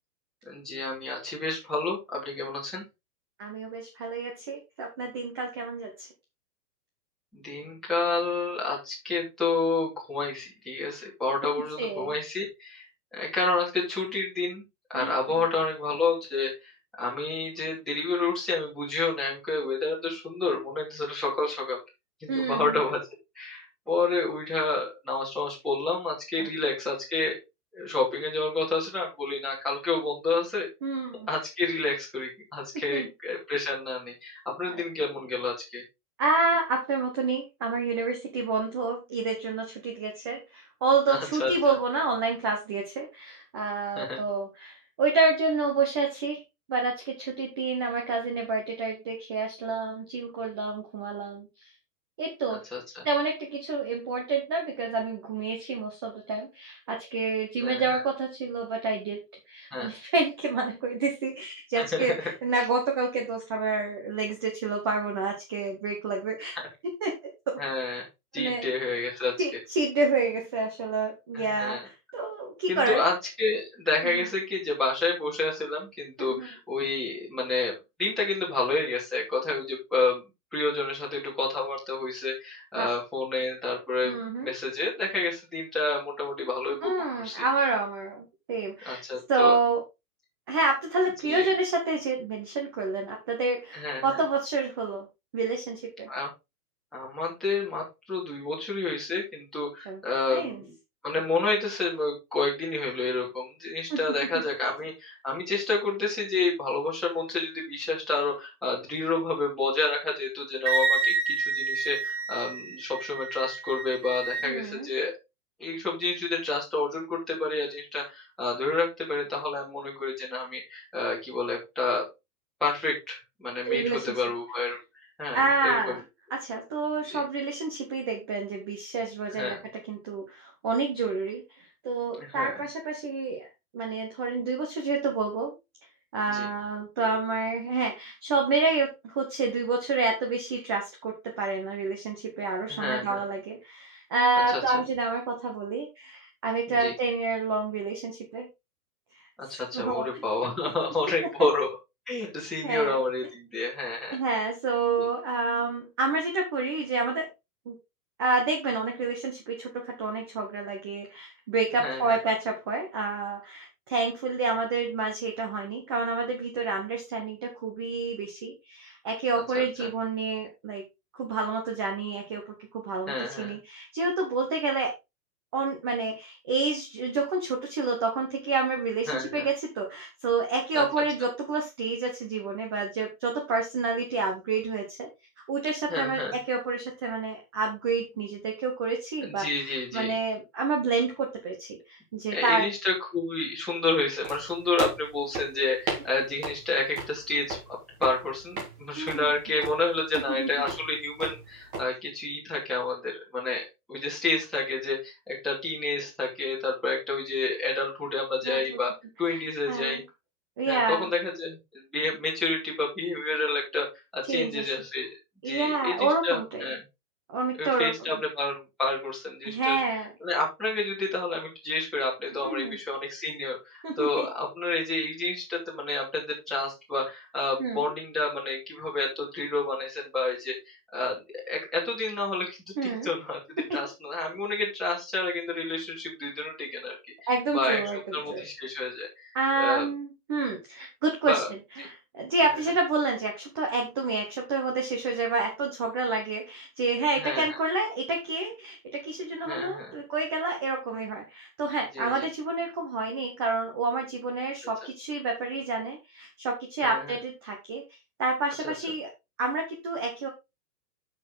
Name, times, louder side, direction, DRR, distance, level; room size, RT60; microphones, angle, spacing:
voice 1, 0.5-2.8 7.3-12.8 13.1-14.6 14.9-21.8 22.2-23.0 23.4-27.4 27.7-30.7 31.3-35.8 41.1-41.5 44.0-44.2 52.7-53.0 57.6-57.8 59.7-59.9 61.8-62.3 62.6-62.7 67.6-68.1 68.3-69.3 71.3-71.9 72.7-77.7 78.0-80.2 80.5-84.2 84.4-87.4 88.8-89.6 91.2-91.5 93.7-94.1 96.1-96.3 96.9-100.7 101.0-115.1 115.6-122.0 122.6-124.8 125.2-125.9 127.1-127.2 129.3-129.6 132.1-132.5 136.3-136.5 142.7-143.2 144.5-144.6 146.7-146.9 149.4-151.8 152.1-154.2 155.0-155.1 161.8-162.0 169.5-169.9 173.1-173.5 179.1-179.5 180.7-180.8 185.9-186.4 189.2-190.1 192.3-203.6 203.9-208.9 209.2-210.0 210.7-213.9 214.1-215.1 215.4-216.8 217.6-219.8 220.2-233.4 233.7-239.9 241.3-241.5 247.2-247.4 249.5-249.9 251.9-252.3 256.8-257.2 258.6-258.7, left 3 dB, ahead, -6 dB, 2.6 m, -30 dB
voice 2, 3.4-6.1 11.8-12.1 14.9-15.1 22.3-22.8 26.4-26.5 30.8-31.3 32.9-33.1 34.7-34.8 36.2-46.4 46.7-51.7 52.2-52.6 53.0-66.6 67.0-67.6 68.3-68.7 69.4-73.0 74.0-74.3 76.2-76.5 82.8-82.9 84.0-84.5 86.8-89.0 89.3-89.8 90.5-95.1 95.3-96.1 99.9-100.0 100.3-100.6 103.9-104.0 114.4-114.9 123.6-124.2 125.3-126.0 126.3-129.6 129.9-133.5 133.7-135.5 136.1-148.5 149.7-150.2 152.6-153.0 154.1-157.3 157.7-157.8 158.2-170.8 171.1-172.4 172.7-174.9 175.5-185.1 185.5-192.7 199.0-199.2 200.1-200.5 208.4-208.8 209.3-209.4 209.7-210.0 210.6-211.1 214.3-214.7 215.4-216.7 217.3-217.9 219.4-220.1 222.4-222.8 223.8-224.3 227.6-227.9 232.8-233.1 233.7-233.8 237.3-238.4 239.3-241.4 241.8-259.1 259.4-260.3, right 4 dB, 15° right, 3 dB, 0.8 m, -29 dB
Wind instrument woodwind instrument, 110.6-114.5, right 4 dB, 65° right, 3.9 m, -29 dB
sound 1, 194.2-201.8, right 3 dB, 35° right, 3.7 m, -37 dB
8.5 x 6.7 x 3.9 m, 0.24 s
hypercardioid pair, 180°, 47 cm